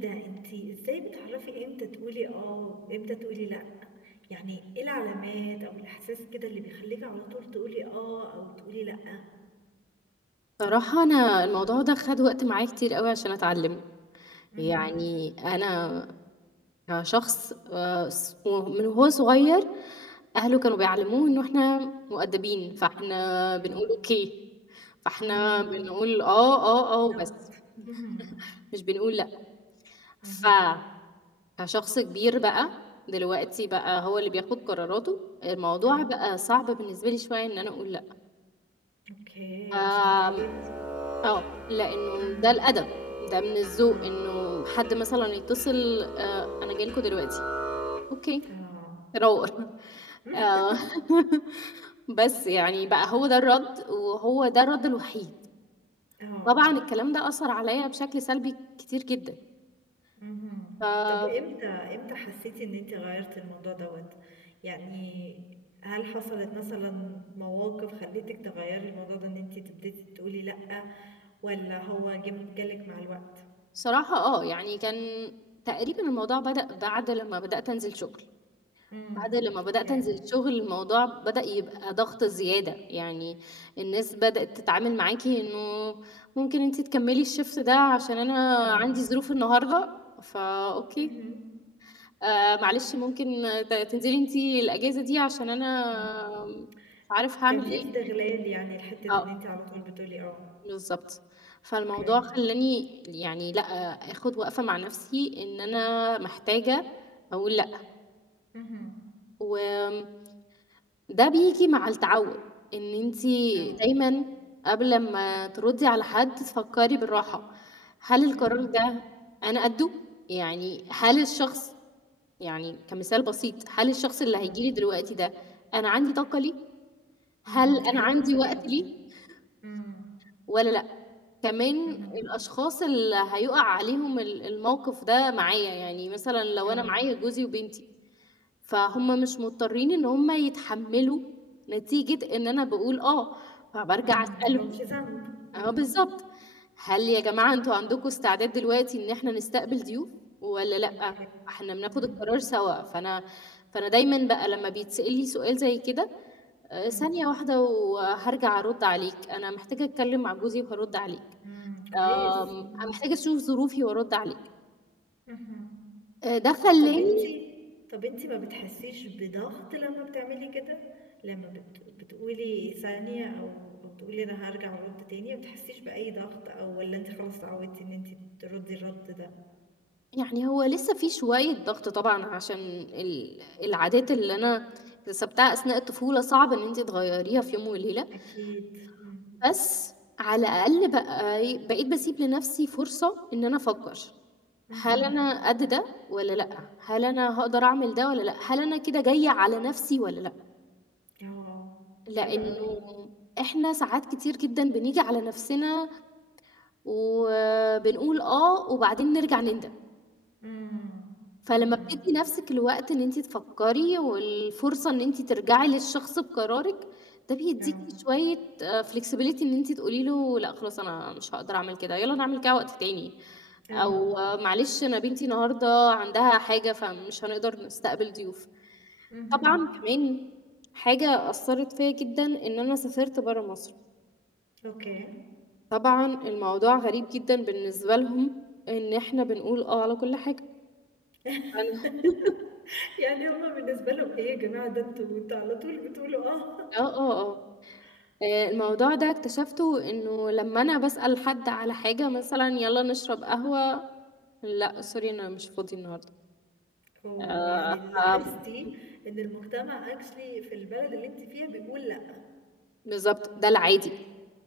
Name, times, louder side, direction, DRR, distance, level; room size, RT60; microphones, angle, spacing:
voice 1, 0.0-3.6 4.0-9.2 14.5-15.0 23.6-23.8 25.2-25.8 27.1-27.2 27.8-28.4 30.2-30.7 35.8-36.1 39.1-40.5 42.2-42.6 43.9-44.1 48.5-49.0 50.2-50.6 56.2-56.6 60.2-60.7 61.1-65.4 65.8-73.2 78.9-79.3 79.8-80.0 88.6-89.1 90.9-91.4 95.9-96.3 96.8-97.0 97.5-100.4 101.9-102.2 108.5-108.9 113.5-113.8 118.3-118.7 124.4-124.6 127.5-128.9 129.6-130.1 131.9-132.2 136.6-136.9 144.0-145.2 145.5-145.9 150.9-151.3 151.9-152.2 156.9-157.1 161.4-163.0 165.3-165.7 166.8-167.4 167.9-170.8 171.2-179.3 188.1-189.3 194.7-195.1 201.2-201.7 202.2-202.7 210.4-211.1 211.5-212.0 217.6-217.9 223.7-224.1 229.1-229.5 234.6-235.1 241.2-241.9 242.7-246.7 247.8-248.1 257.0-262.2, right 1 dB, 75° right, 3 dB, 5.8 m, -36 dB
voice 2, 10.6-13.8 14.2-16.1 16.9-24.3 24.7-27.3 27.8-27.9 28.4-29.3 30.4-30.8 31.6-32.7 33.1-38.0 39.7-40.4 41.2-41.4 41.7-42.8 43.2-47.4 48.2-48.4 49.1-55.3 56.5-58.5 58.9-59.4 60.8-61.3 73.8-75.3 75.7-78.1 79.2-89.9 90.2-91.1 92.0-96.7 97.1-97.8 99.1-99.2 100.6-101.0 101.4-106.8 107.3-107.8 109.4-110.1 111.1-112.4 112.7-114.3 114.6-119.0 119.4-119.9 120.3-121.6 122.4-125.3 125.7-126.5 127.5-128.8 129.1-129.3 130.5-130.8 131.4-137.7 138.7-141.2 141.7-144.6 145.5-146.1 146.4-146.5 146.8-150.1 150.4-151.1 151.5-156.1 156.7-161.2 161.9-164.4 166.2-167.3 180.1-184.6 185.1-188.3 189.4-189.9 190.2-194.1 194.8-200.3 202.1-203.1 203.4-205.9 206.8-209.7 211.5-216.7 217.3-217.6 218.1-228.3 229.0-229.1 229.4-230.2 230.7-233.6 235.7-238.3 238.7-240.3 241.5-242.1 246.7-247.4 247.6-247.8 248.2-253.8 254.4-256.0 257.2-258.2 262.9-263.9, left 1 dB, 20° left, 7 dB, 0.7 m, -26 dB
sound 1, 40.3-48.5, equal, 10° right, 0.8 m, -37 dB
26.0 x 23.0 x 8.2 m, 1.4 s
head